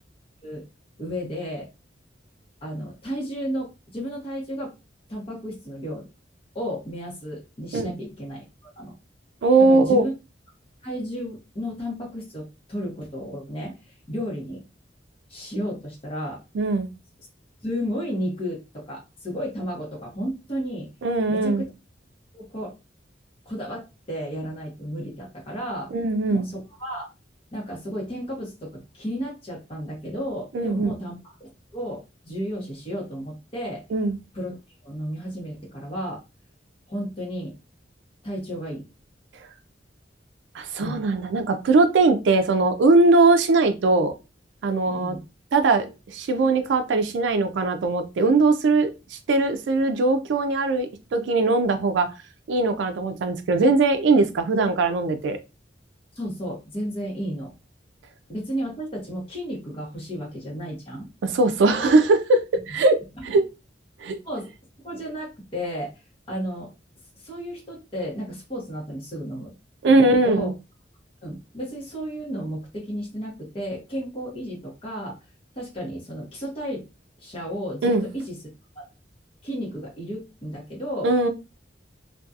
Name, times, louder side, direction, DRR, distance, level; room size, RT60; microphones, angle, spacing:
voice 1, 1.0-1.7 2.6-4.7 5.1-6.1 6.5-8.4 8.8-8.9 9.6-10.1 10.8-14.6 15.3-16.4 17.6-20.9 21.3-21.7 22.3-22.7 23.5-25.9 26.3-27.1 27.5-33.8 34.3-34.6 34.8-36.2 36.9-37.6 38.2-38.8 40.8-41.0 44.9-45.2 56.1-57.5 58.3-61.1 64.2-64.5 64.8-65.9 66.3-66.7 67.2-69.5 69.8-70.0 70.2-70.5 71.2-75.2 75.6-76.8 77.2-78.3 79.4-81.1, equal, 30° left, -3 dB, 0.9 m, -33 dB
voice 2, 9.4-10.1 16.5-16.9 21.0-21.6 25.9-26.5 30.5-31.0 33.9-34.2 40.5-44.1 44.6-45.2 45.5-52.1 52.5-55.4 61.2-62.4 62.7-63.0 63.2-63.4 64.0-64.2 69.8-70.5 77.8-78.0 81.0-81.3, right 3 dB, 80° right, 7 dB, 0.4 m, -20 dB
2.6 x 2.3 x 2.3 m, 0.27 s
head